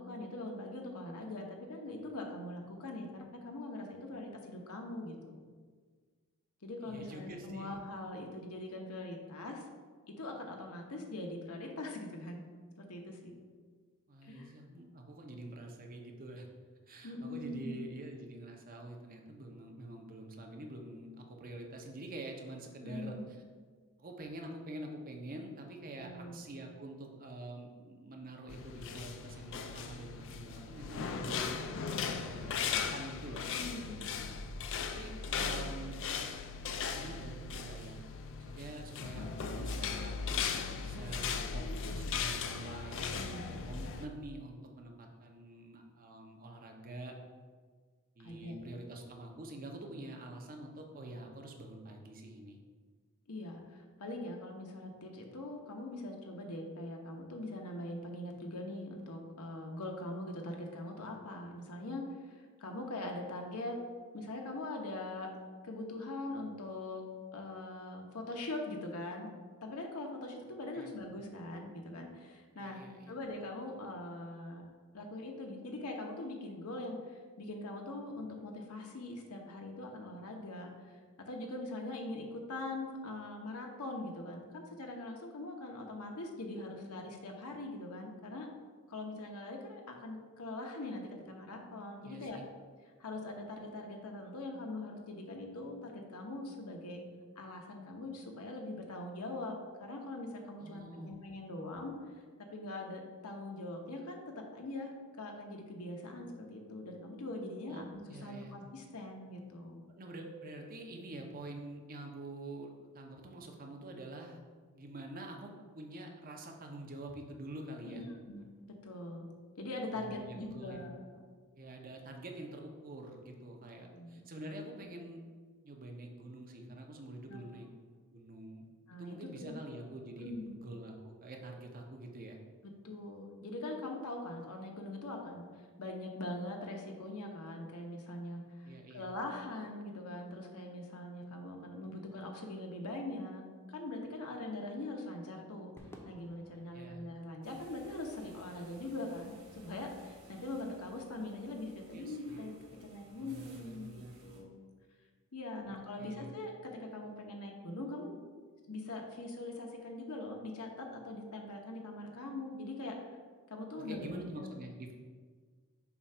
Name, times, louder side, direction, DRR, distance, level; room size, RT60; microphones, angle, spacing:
voice 1, 0.0-5.5 6.6-9.6 10.1-12.4 12.8-13.4 14.2-14.5 17.0-17.8 22.8-23.3 26.0-26.4 33.5-34.1 35.3-35.7 43.1-43.6 48.2-48.6 53.3-63.8 64.1-65.3 65.6-67.1 67.3-69.3 69.6-88.5 88.9-92.4 93.0-97.0 97.4-99.5 99.8-101.9 102.5-109.8 117.9-118.5 118.8-119.3 119.6-121.0 123.7-124.3 127.3-127.4 128.9-129.1 129.4-129.6 130.2-130.5 132.8-145.7 146.0-152.5 152.8-153.9 154.2-154.6 155.3-158.2 158.7-163.0 163.5-164.3, left 2 dB, 80° left, 2 dB, 0.9 m, -42 dB
voice 2, 6.8-7.7 14.1-16.5 16.9-23.1 24.0-33.7 34.0-34.1 34.8-36.2 36.9-38.0 38.4-40.1 40.8-47.1 48.2-52.6 70.7-70.9 72.6-73.1 92.0-92.4 100.6-101.2 107.7-108.6 109.9-114.4 114.7-118.0 119.9-120.9 121.5-125.2 125.6-127.7 128.1-128.7 129.0-132.4 138.6-139.1 146.7-147.0 151.9-152.4 153.2-154.2 155.7-156.4 163.7-164.9, right 1 dB, 40° right, 2 dB, 0.7 m, -47 dB
sound 1, 28.5-44.1, left 5 dB, 60° left, 0.4 m, -38 dB
Crowd / Fireworks, 145.8-150.2, equal, 10° left, 0.6 m, -59 dB
sound 2, 147.4-154.4, right 1 dB, 65° right, 1.4 m, -60 dB
7.0 x 2.5 x 5.5 m, 1.5 s
head